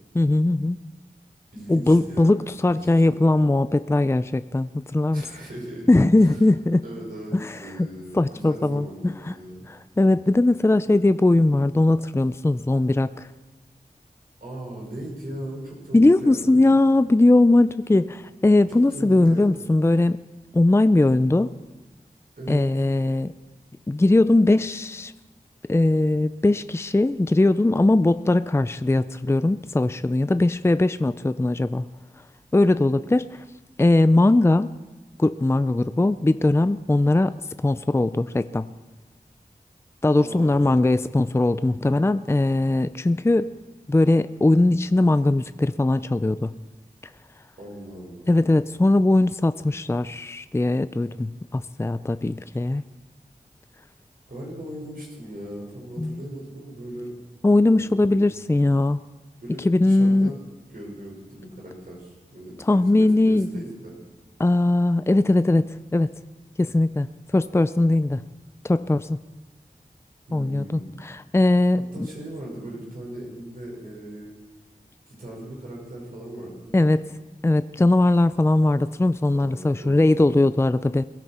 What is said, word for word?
Hı hı hı. Hı. O bal- balık tutarken yapılan muhabbetler gerçekten. Hatırlar mısın? Evet, evet. Ee, Saçma acayip sapan. komikti ya. Evet, bir de mesela şey diye bir oyun vardı. Onu hatırlıyor musun? Zombirak. Aa, neydi ya? Çok Biliyor tanıdık musun geldi. ya? Biliyor olman çok iyi. Ee, bu Çok nasıl bir tanıdık oyun biliyor geldi. musun? Böyle online bir oyundu. Evet. Ee, giriyordun beş beş kişi giriyordun ama botlara karşı diye hatırlıyorum. Savaşıyordun ya da beş ve beş mi atıyordun acaba? Öyle de olabilir. Ee, manga gru- manga grubu bir dönem onlara sponsor oldu reklam. Daha doğrusu onlar Aa, çok mangaya iyi. sponsor oldu muhtemelen. Ee, çünkü böyle oyunun içinde manga müzikleri falan çalıyordu. Allah Allah. Evet, evet, sonra bu oyunu satmışlar diye duydum Asya'da bir ülkeye. Galiba oynamıştım ya. Tam hatırlayamadım ama böyle Oynamış olabilirsin ya. böyle iki bin dışarıdan görünüyordu değil mi karakter? Böyle F- F P S tahmini değildi de. aa, evet, evet, evet, evet, kesinlikle first person değil de third person oynuyordun. Hmm. Ee, Hatta şey vardı böyle bir tane elinde e, gitarlı bir karakter falan vardı değil mi? evet, evet, canavarlar falan vardı, hatırlıyor musun? Onlarla savaşıyor. Raid oluyordu arada bir.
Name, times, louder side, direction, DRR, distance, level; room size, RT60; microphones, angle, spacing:
voice 1, 0.1-0.9 1.7-5.2 5.9-6.8 7.3-7.5 8.1-9.3 9.7-13.3 15.9-20.3 20.5-21.5 22.5-23.3 23.9-25.1 25.7-31.8 32.5-33.4 33.8-34.7 35.2-38.7 40.0-43.5 43.9-46.5 48.3-52.8 56.0-56.2 57.4-59.0 59.6-60.3 62.7-63.6 64.4-66.1 66.6-67.1 67.3-68.2 68.6-69.2 70.3-71.8 76.7-77.0 77.4-81.0, left 2 dB, 15° left, 13 dB, 0.5 m, -20 dB
voice 2, 1.5-3.1 5.1-5.8 6.2-6.4 6.8-9.7 14.4-16.6 18.7-19.7 22.4-22.7 40.2-40.7 47.6-48.3 54.3-57.1 57.7-58.5 59.4-60.5 60.7-64.0 70.3-70.9 71.9-74.4 75.1-76.9 79.3-80.5, right 1 dB, 80° right, -3 dB, 5.3 m, -38 dB
22.0 x 12.5 x 4.4 m, 1.2 s
wide cardioid pair, 40°, 15 cm